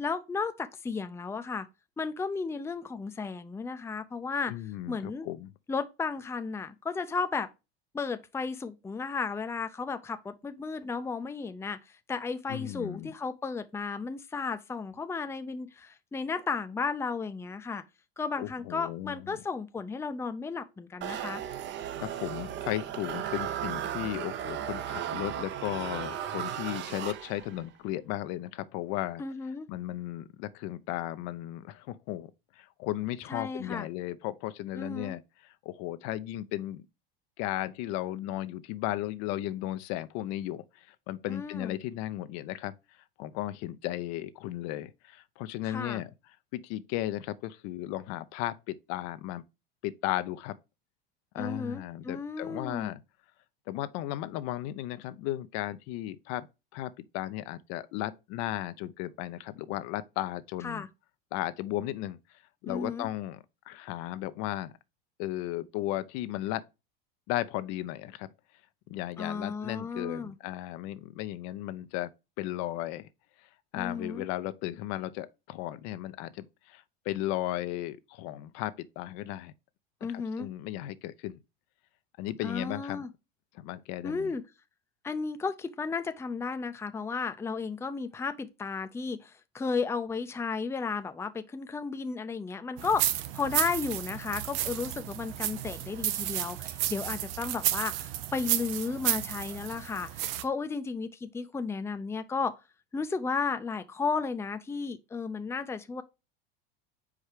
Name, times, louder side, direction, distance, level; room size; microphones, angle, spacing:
voice 1, 0.0-1.7 2.0-4.5 4.9-5.3 5.7-7.5 7.9-17.8 18.2-21.4 29.2-29.7 33.3-33.9 34.7-35.2 41.3-41.8 45.7-46.0 51.4-52.9 60.6-60.9 62.7-63.1 69.2-70.3 73.7-74.2 80.0-80.5 82.4-83.1 84.0-84.4 85.0-102.6 102.9-106.0, left 4 dB, 10° left, 0.5 m, -34 dB
voice 2, 4.5-5.5 12.5-13.1 18.4-19.4 22.0-29.2 29.7-32.3 32.6-36.8 37.4-42.7 43.2-46.1 46.5-49.4 49.8-50.6 51.3-53.0 53.7-56.5 56.7-60.9 61.3-62.2 62.6-64.7 65.2-66.6 67.3-68.3 68.9-72.1 72.4-73.1 73.7-79.5 80.1-81.4 82.2-83.0 83.5-84.3, left 14 dB, 60° left, 0.6 m, -35 dB
sound 1, 21.0-27.6, right 10 dB, 40° right, 0.7 m, -36 dB
sound 2, 92.8-100.4, right 13 dB, 75° right, 0.8 m, -32 dB
4.9 x 4.3 x 4.9 m
supercardioid pair, 105°, 29 cm